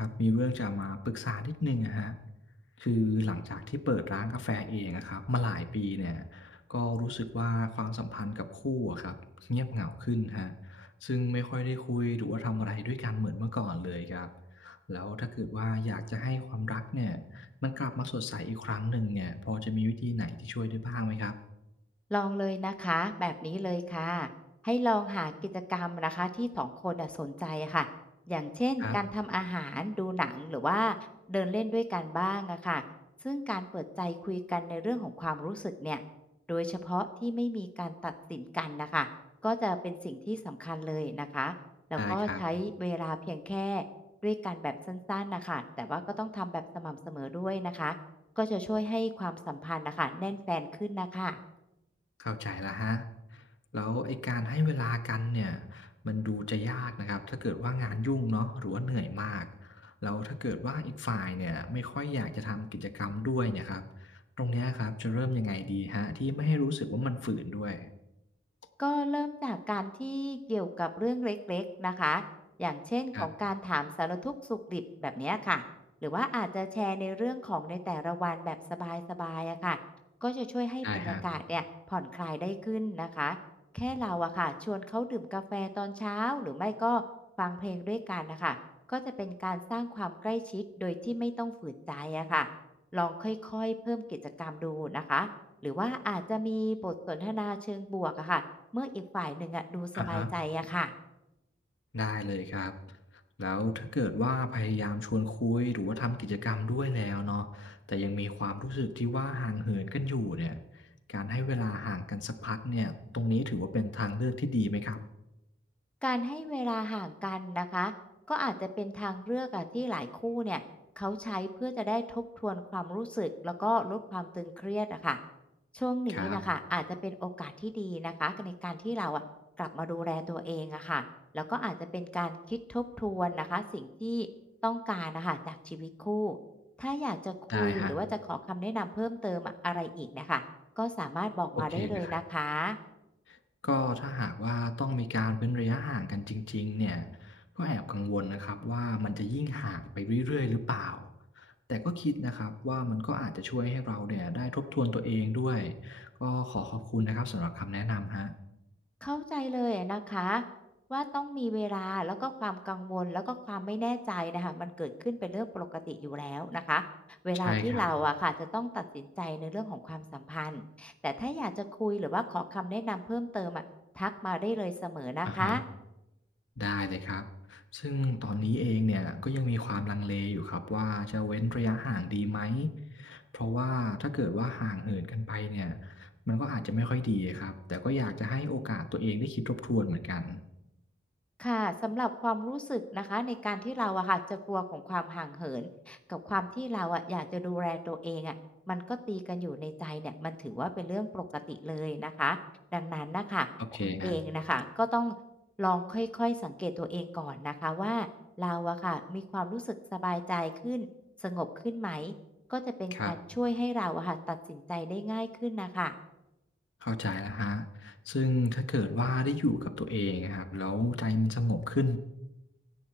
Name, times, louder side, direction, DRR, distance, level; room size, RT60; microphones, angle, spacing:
voice 1, 0.0-2.2 2.8-9.2 9.5-14.3 14.6-21.4 28.8-29.0 42.0-42.4 52.2-53.0 53.7-59.5 59.8-63.8 64.4-67.9 73.1-73.3 80.8-81.2 99.9-100.3 101.9-102.7 103.4-110.6 111.1-115.0 126.1-126.4 137.5-137.9 141.7-142.2 143.6-151.1 151.4-158.3 167.4-167.8 175.2-175.6 176.6-177.2 177.5-182.7 183.0-190.4 203.8-204.1 212.9-213.1 216.8-222.0, left 2 dB, 85° left, 10 dB, 1.1 m, -32 dB
voice 2, 22.1-24.3 24.6-25.3 25.7-27.9 28.3-31.0 31.3-32.8 33.2-36.0 36.5-39.1 39.4-41.5 41.9-43.8 44.2-47.9 48.4-51.4 68.8-72.2 72.6-75.6 76.0-79.8 80.2-83.4 83.7-87.0 87.4-88.6 88.9-92.5 92.9-95.3 95.6-98.4 98.7-100.9 116.0-117.9 118.3-120.6 121.0-125.2 125.7-129.2 129.6-131.0 131.3-134.3 134.6-136.4 136.8-140.4 140.8-142.8 159.0-160.4 160.9-166.8 167.2-173.6 173.9-175.6 191.4-194.2 194.5-198.3 198.7-202.4 202.7-203.5 203.8-205.1 205.6-208.1 208.4-210.9 211.2-212.1 212.5-215.9, left 1 dB, 5° left, 7 dB, 1.0 m, -33 dB
25.0 x 10.0 x 4.6 m, 0.88 s
head